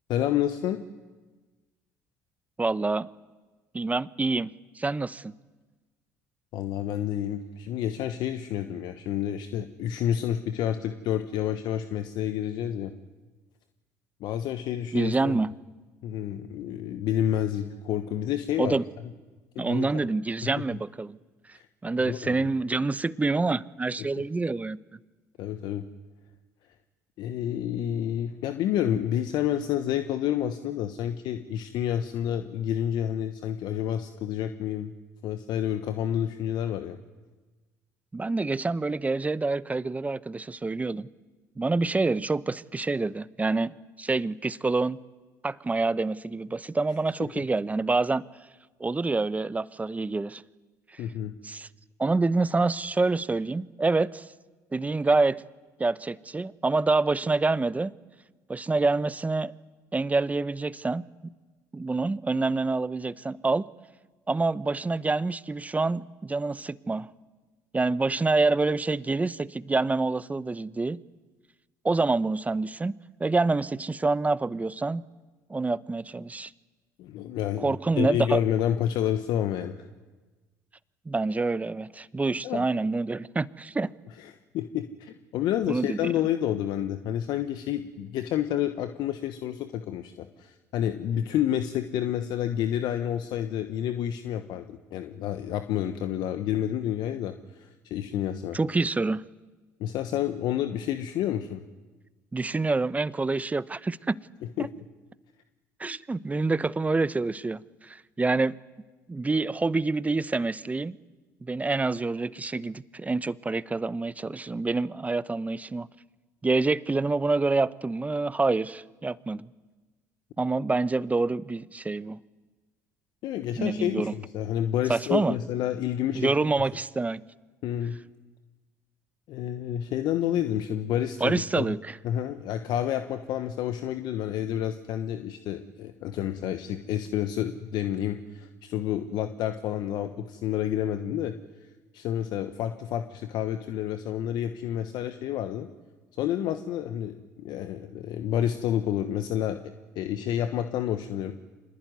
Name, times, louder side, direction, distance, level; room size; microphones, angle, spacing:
voice 1, 0.1-0.8 6.5-12.9 14.2-15.3 16.0-18.8 19.5-20.0 21.5-21.7 22.0-22.5 24.0-24.2 25.4-25.8 27.2-34.9 35.2-37.0 51.0-51.3 77.0-79.8 82.4-82.6 84.2-98.6 99.8-101.6 104.6-104.7 123.2-126.3 127.6-128.0 129.3-131.7 132.0-141.3 141.9-145.7 146.2-149.6 149.9-151.3, left 10 dB, 65° left, 1.2 m, -29 dB
voice 2, 2.6-3.1 3.7-5.3 14.9-15.5 18.6-18.8 19.6-21.2 21.8-24.8 38.1-41.1 41.6-45.0 45.4-48.2 48.8-50.4 50.9-51.0 51.4-51.7 52.0-54.3 54.7-55.4 55.8-57.9 58.5-59.5 59.9-61.0 61.7-63.7 64.3-67.1 67.7-71.0 71.8-75.0 75.5-76.5 77.6-78.4 81.1-83.9 85.7-86.1 98.5-99.2 102.3-104.2 105.8-108.6 109.1-111.0 111.4-115.9 116.4-119.5 120.4-122.2 123.6-124.1 124.9-125.3 126.1-127.2 131.2-132.0, right 3 dB, 20° right, 0.9 m, -27 dB
26.0 x 19.5 x 9.4 m
hypercardioid pair, 60°, 8 cm